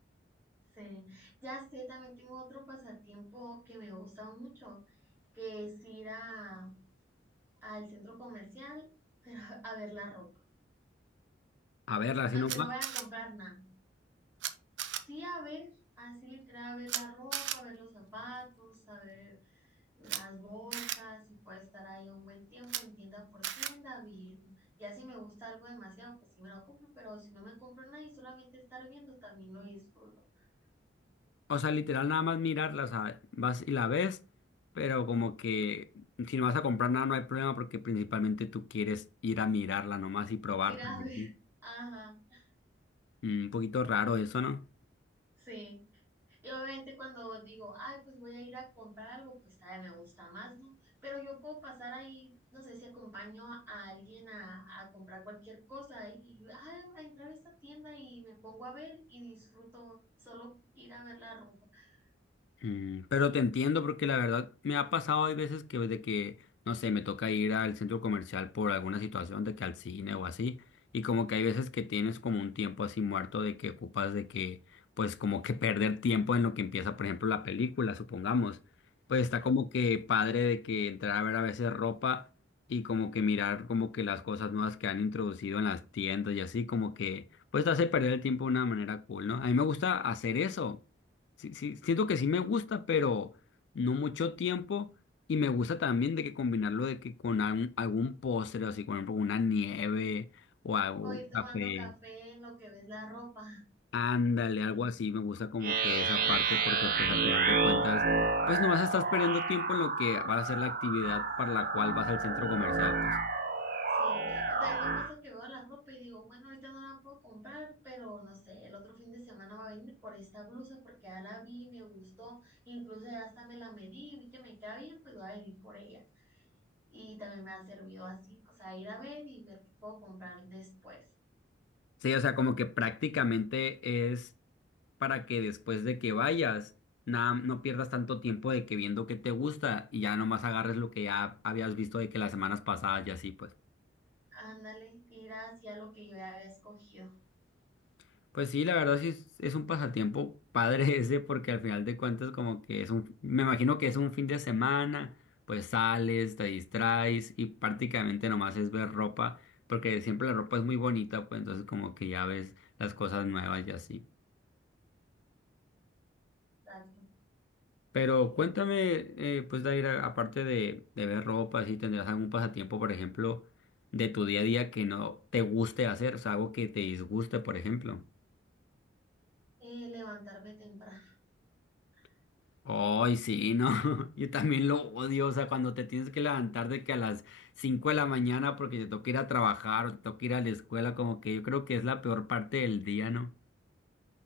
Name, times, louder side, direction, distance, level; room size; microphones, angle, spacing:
voice 1, 0.7-4.8 5.3-6.9 7.6-8.9 9.2-10.3 12.3-13.8 15.0-30.1 40.6-42.5 45.4-45.9 46.4-62.0 79.3-79.6 101.0-103.6 104.6-105.1 113.9-126.4 126.9-131.0 144.3-147.2 166.7-167.1 179.6-181.1 182.0-182.1, equal, 10° right, 3.7 m, -47 dB
voice 2, 11.9-12.7 31.5-34.2 34.8-41.3 43.2-44.6 62.6-66.4 66.7-70.6 70.9-74.6 75.0-78.6 79.1-82.3 82.7-87.2 87.5-90.8 91.4-93.3 93.7-94.9 95.3-100.3 100.6-101.9 103.9-108.1 108.5-113.2 132.0-134.3 135.0-136.7 137.1-143.5 148.3-155.1 155.5-159.4 159.7-162.5 162.8-164.0 167.9-173.4 173.9-178.0 182.7-193.3, left 6 dB, 75° left, 0.4 m, -31 dB
Camera, 12.5-13.0 14.4-14.5 14.8-15.0 16.9-17.0 17.3-17.6 20.0-20.2 20.7-21.0 22.6-22.8 23.4-23.7, right 11 dB, 85° right, 0.6 m, -35 dB
sound 1, 105.6-115.1, right 4 dB, 50° right, 0.8 m, -30 dB
6.2 x 4.1 x 3.8 m
head